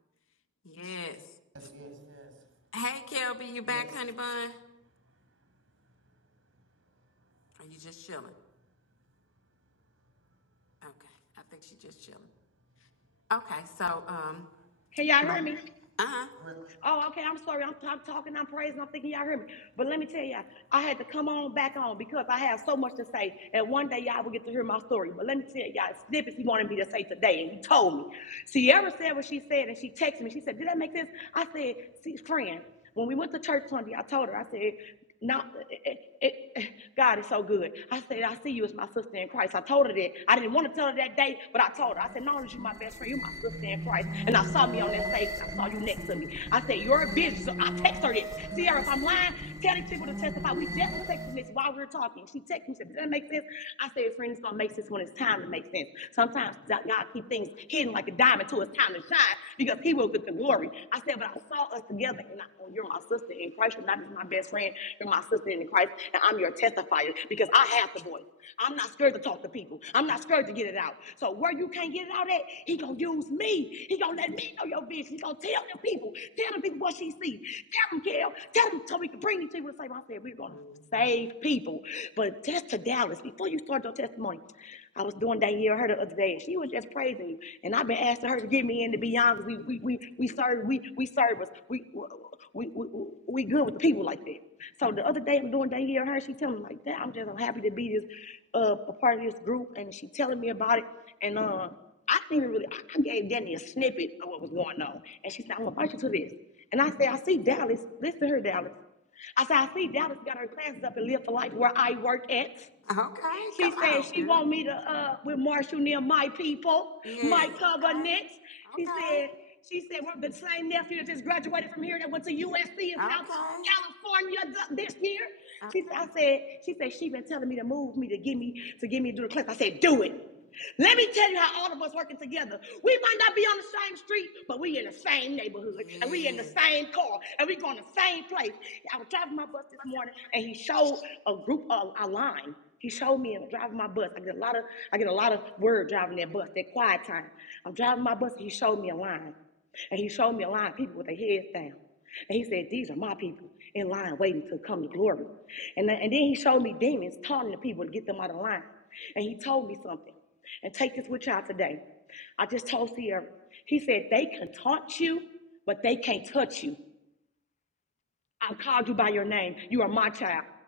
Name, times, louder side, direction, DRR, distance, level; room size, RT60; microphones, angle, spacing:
voice 1, 0.7-1.2 2.7-4.6 7.6-8.3 10.8-11.1 11.5-12.3 13.3-14.5 15.2-15.6 16.0-16.3 80.5-81.1 112.9-114.4 117.0-118.1 118.6-119.2 123.0-123.7 125.6-125.7 135.7-136.5 140.2-140.3 156.0-156.1 169.0-169.2, left 4 dB, 75° left, 8 dB, 2.2 m, -35 dB
voice 2, 1.5-2.7 3.7-3.9 5.0-8.0 9.8-9.9 10.2-10.3 11.5-11.6 16.4-16.6, right 2 dB, 70° right, 8 dB, 7.9 m, -52 dB
voice 3, 14.9-15.6 16.8-20.4 20.7-31.7 32.0-32.6 33.0-34.9 35.2-80.6 80.9-100.8 101.2-101.7 102.1-106.3 106.7-108.7 109.2-112.7 113.6-119.3 119.7-123.2 123.6-130.1 130.5-142.5 142.8-149.3 149.7-151.7 152.1-153.3 153.6-158.6 158.9-160.0 160.4-161.8 162.1-165.2 165.7-166.7 168.4-170.4, left 4 dB, 35° left, 14 dB, 1.0 m, -29 dB
sound 1, 41.8-51.5, equal, 15° right, 2.0 m, -36 dB
28.0 x 24.5 x 7.8 m, 0.87 s
head